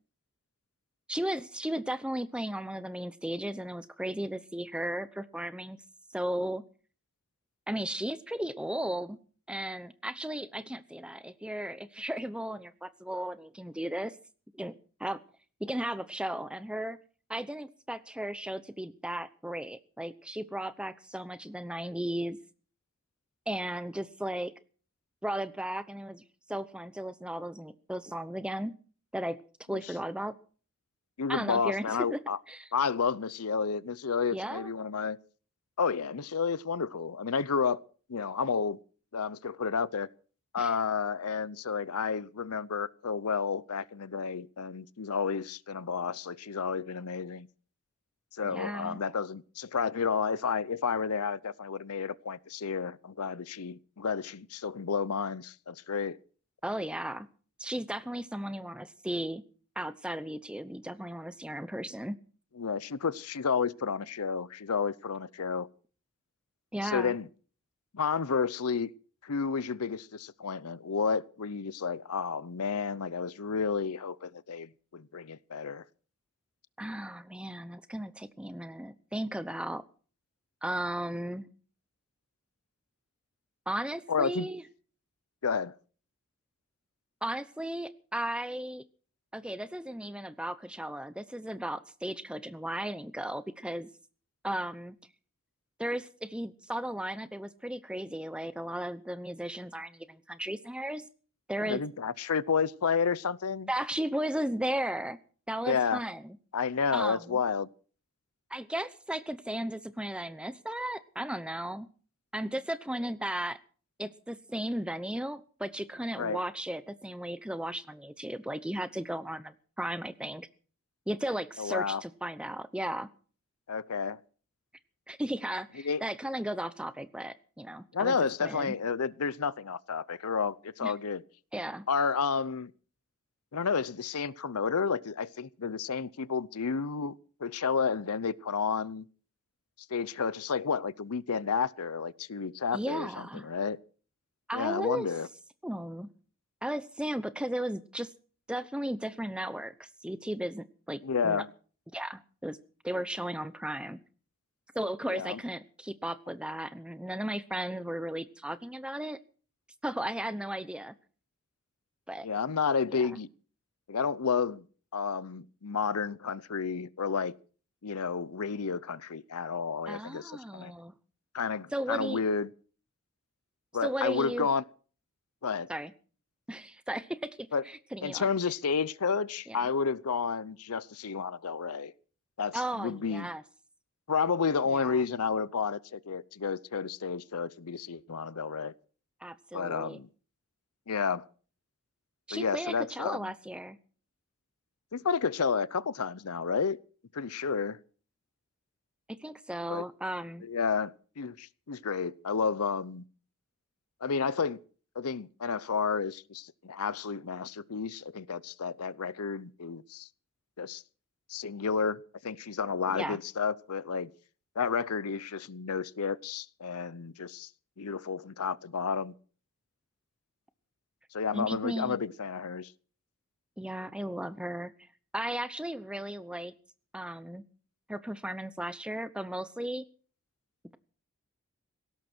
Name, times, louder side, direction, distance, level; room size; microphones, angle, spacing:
voice 1, 1.1-5.8 6.1-6.6 7.7-9.2 9.5-14.2 14.5-15.2 15.6-17.0 17.3-22.4 23.5-24.5 25.2-26.2 26.5-28.7 29.1-29.4 29.7-30.3 31.3-32.2 32.5-32.7 34.3-34.7 40.6-40.7 48.5-49.0 56.6-57.3 57.6-59.4 59.8-62.2 66.7-67.1 76.8-79.8 80.6-81.5 83.7-84.6 87.2-88.8 89.3-93.9 94.4-95.0 95.8-101.1 101.5-101.8 103.7-105.2 105.5-106.4 106.9-107.4 108.5-111.9 112.3-113.6 114.0-120.5 121.1-123.1 125.1-128.7 130.8-130.9 131.5-131.8 142.7-143.5 144.5-145.1 145.6-146.1 146.6-148.1 148.5-151.4 151.9-152.6 152.8-154.0 154.7-159.2 159.8-160.9 162.1-162.3 163.1-163.2 169.9-170.9 171.7-172.2 173.8-174.5 175.7-175.9 176.5-178.3 179.5-179.6 182.5-183.4 184.7-185.0 189.2-190.0 192.3-193.8 199.2-200.5 212.9-213.2 221.3-222.0 223.6-224.7 225.1-226.5 226.9-227.4 227.9-229.8, right 1 dB, 5° right, 0.8 m, -35 dB
voice 2, 31.2-32.4 32.7-35.2 35.8-37.8 38.1-38.8 39.1-40.1 40.5-47.5 48.4-56.2 62.6-65.7 66.8-67.3 67.9-68.9 69.2-75.8 84.1-84.5 85.4-85.7 101.6-103.7 105.7-106.0 106.5-107.7 116.2-116.4 121.6-122.0 123.7-124.2 125.8-126.0 127.9-131.2 131.9-132.7 133.5-137.1 137.4-139.0 139.9-143.8 144.5-145.3 151.0-151.5 155.1-155.4 162.2-163.3 163.9-164.6 164.9-167.3 167.8-170.7 171.3-172.5 173.7-174.6 175.4-175.7 177.5-177.6 178.0-181.9 182.4-183.3 184.1-188.7 189.5-190.1 190.9-191.2 192.3-193.3 194.9-196.8 197.1-197.8 199.7-199.8 200.4-203.0 204.0-204.6 205.0-210.1 210.6-210.8 211.3-212.0 212.2-214.1 214.6-217.5 217.8-219.1 221.1-222.7, left 5 dB, 90° left, 0.7 m, -31 dB
19.0 x 17.0 x 4.4 m
head